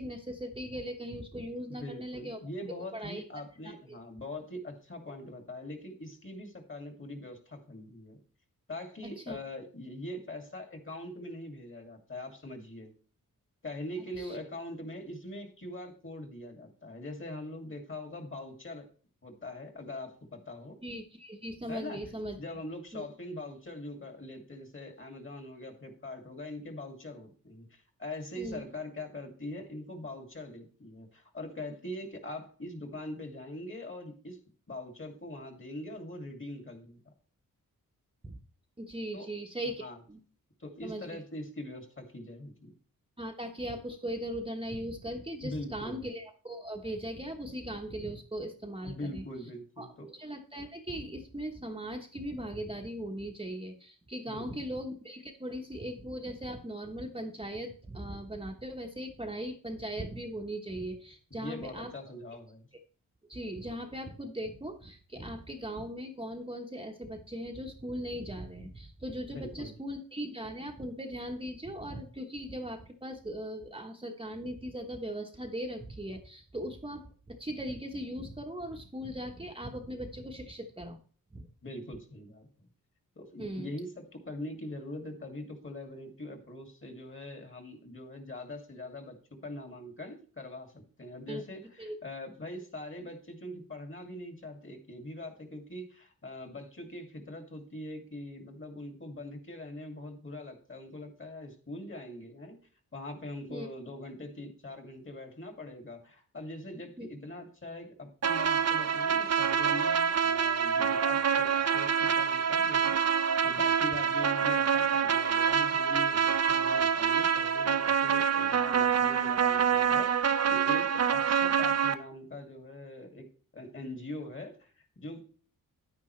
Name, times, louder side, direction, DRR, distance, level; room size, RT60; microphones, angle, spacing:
voice 1, 0.0-2.4 2.9-3.2 3.6-4.0 9.3-9.4 14.2-14.4 20.8-22.4 22.9-23.1 28.4-28.7 38.2-38.4 38.8-40.2 40.8-41.2 43.2-49.3 49.8-49.9 50.1-61.9 63.3-81.0 81.3-81.5 83.4-83.7 91.3-91.4 91.8-92.0 103.5-103.7 107.0-107.1, equal, 15° right, 2 dB, 1.1 m, -39 dB
voice 2, 1.7-8.2 8.7-12.9 13.6-18.9 19.2-20.8 21.7-22.0 22.3-34.4 34.7-37.0 39.1-39.3 39.8-40.0 40.6-42.7 45.4-46.1 48.8-50.1 54.3-54.5 61.3-62.7 69.3-69.7 81.6-82.7 83.2-89.2 89.4-102.6 102.9-123.3 123.5-125.2, left 1 dB, 35° left, 4 dB, 2.5 m, -42 dB
sound 1, 108.2-121.9, right 7 dB, 45° right, 0.7 m, -26 dB
9.8 x 9.6 x 3.2 m, 0.41 s
wide cardioid pair, 85°, 34 cm